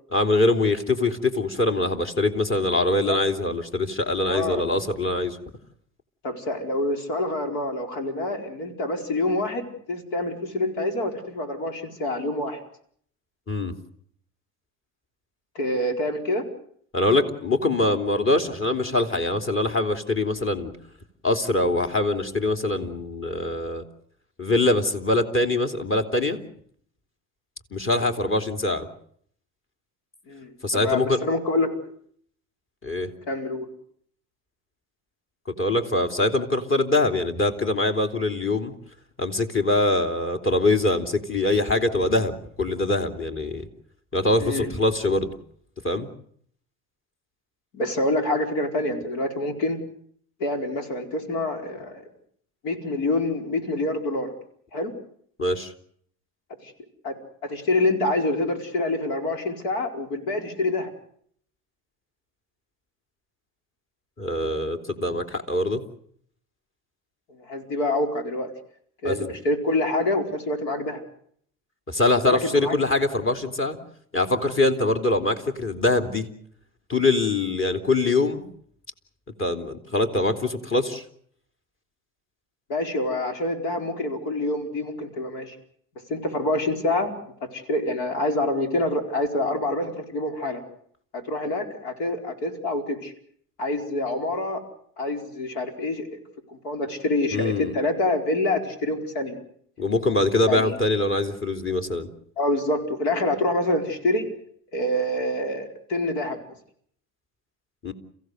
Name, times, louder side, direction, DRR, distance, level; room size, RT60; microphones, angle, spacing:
voice 1, 0.1-5.4 13.5-13.7 16.9-20.7 21.2-23.8 24.4-26.4 27.7-28.9 30.6-31.2 32.8-33.1 35.5-38.7 39.2-43.7 44.1-45.3 45.8-46.1 55.4-55.7 64.2-65.8 69.0-69.3 71.9-73.8 74.1-76.3 76.9-78.4 79.4-81.0 97.3-97.7 99.8-102.1 107.8-107.9, left 2 dB, 30° left, 5 dB, 3.3 m, -23 dB
voice 2, 4.2-4.7 6.2-12.6 15.5-16.5 30.3-31.7 33.3-33.7 44.4-44.7 47.7-49.8 50.4-52.0 52.6-54.3 54.7-54.9 56.6-56.7 57.0-57.1 57.4-60.9 67.4-68.5 69.0-71.0 72.2-72.7 82.7-85.6 86.1-87.1 87.4-90.6 91.1-93.1 93.6-94.6 95.0-96.2 96.5-99.4 100.5-100.8 102.4-104.3 104.7-106.4, left 2 dB, 75° left, 5 dB, 4.7 m, -26 dB
30.0 x 16.0 x 8.0 m, 0.64 s
hypercardioid pair, 80°, 41 cm